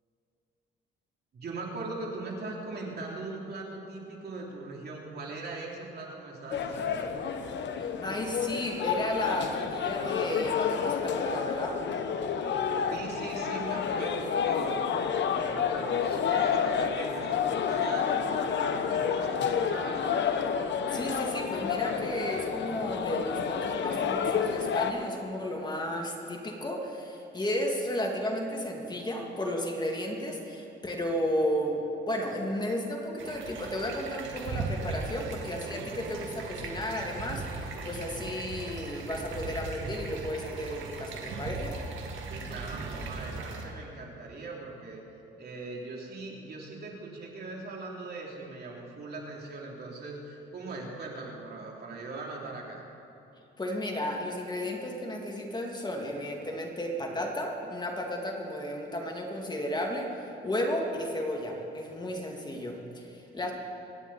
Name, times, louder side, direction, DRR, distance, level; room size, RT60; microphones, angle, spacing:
voice 1, 1.3-7.1 12.8-14.8 15.3-20.3 42.3-45.0 45.4-52.8, right 3 dB, 55° right, -1 dB, 3.2 m, -40 dB
sound 1, 6.5-24.9, left 7 dB, 65° left, 1.1 m, -29 dB
voice 2, 7.8-11.8 20.9-41.8 53.6-63.5, equal, 20° left, 0 dB, 2.1 m, -33 dB
sound 2, 33.2-43.6, right 3 dB, 75° right, 2.0 m, -38 dB
26.0 x 10.0 x 4.2 m, 3.0 s
cardioid pair, 90°, 20 cm